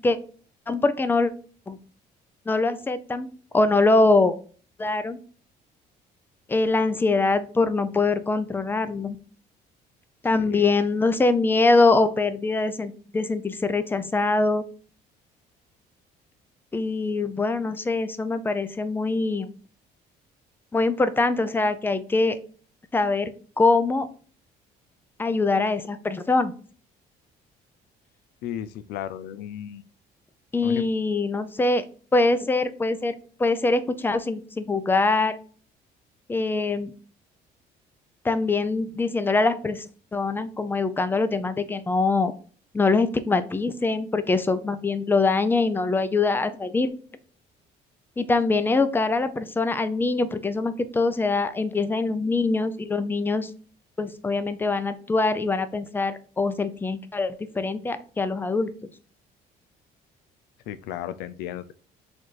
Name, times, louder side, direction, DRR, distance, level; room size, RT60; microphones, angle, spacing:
voice 1, 0.7-1.3 1.7-1.8 2.5-3.3 3.5-4.3 4.8-5.2 6.5-9.2 10.2-14.6 16.7-19.5 20.7-22.4 22.9-23.3 23.6-24.1 25.2-26.5 30.5-31.8 32.1-33.1 33.4-35.4 36.3-36.9 38.2-39.8 40.1-42.3 42.7-46.9 48.2-53.5 54.0-58.7, left 3 dB, 10° left, 11 dB, 0.4 m, -23 dB
voice 2, 28.4-29.8 30.6-30.8 60.7-61.7, left 11 dB, 90° left, 12 dB, 0.4 m, -34 dB
4.2 x 2.5 x 4.6 m, 0.41 s
cardioid pair, 110°, 17 cm